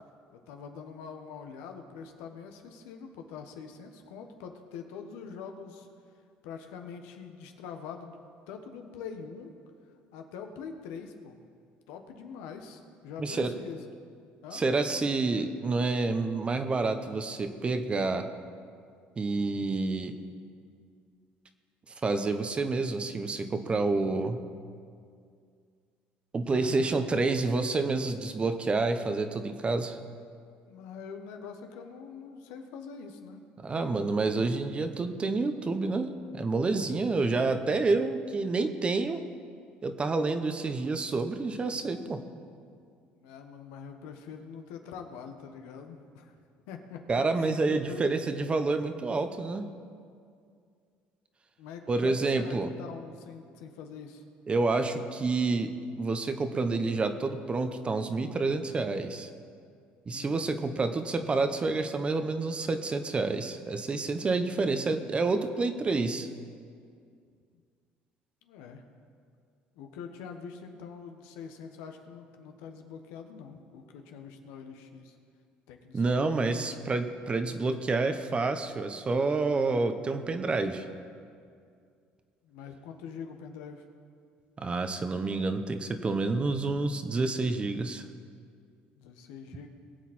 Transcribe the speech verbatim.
eu estava dando uma, uma olhada, o preço está bem acessível, pô, tá seiscentos conto para tu ter todos os jogos praticamente destravados, tanto do Play um até o Play três, pô. Top demais. Já será, ah? será se não é mais barato você pegar e fazer você mesmo, assim, você comprar o, o PlayStation três e você mesmo desbloquear e fazer tudo em casa? Mas o negócio é que eu não, não sei fazer isso, né? Ah, mano, mas hoje em dia tudo tem no YouTube, né? É molezinha. Eu já, até eu que nem tenho, eu tava lendo esses dias sobre e já sei, pô. É, mano, mas eu prefiro não ter trabalho, tá ligado? Cara, mas aí a diferença de valor é muito alta, né? Mas Por exemplo, tá um sem, sem fazer isso? eu acho que você comprando ele já todo pronto tá uns mil e trezentos reais. E se você comprar tudo separado, você vai gastar mais ou menos uns setecentos reais. É seiscentos reais de diferença. É, é outro Play três. É. O que eu tinha visto, então, de seiscentos, eu acho que não, não tá desbloqueado, não. O que eu tinha visto na O L X. Tem que Não, desbloquear. mas pra, pra desbloquear é fácil. É só ter um pendrive. Mas quantos gigas o pendrive? Ah, se eu não me engano, tem que ser pelo menos uns dezesseis gigas. dezesseis gigas.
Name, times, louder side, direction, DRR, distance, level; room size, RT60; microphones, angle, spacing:
voice 1, 0.3-5.9 6.4-9.5 10.1-11.4 11.9-13.8 14.4-14.6 26.4-27.0 30.7-34.1 43.1-46.4 46.7-47.0 47.3-48.1 51.6-54.2 60.1-60.4 68.4-68.9 69.7-75.2 75.7-76.9 82.4-83.9 88.9-89.7, left 6 dB, 85° left, 5 dB, 1.3 m, -44 dB
voice 2, 13.2-13.5 14.5-18.3 19.2-20.1 22.0-24.4 26.3-30.0 33.6-39.2 39.8-42.2 47.1-49.7 51.9-52.7 54.5-59.3 60.1-66.3 75.9-80.8 84.6-88.1, right 3 dB, 25° right, 8 dB, 0.9 m, -28 dB
21.0 x 8.1 x 4.3 m, 2.2 s
supercardioid pair, 95°, 4 cm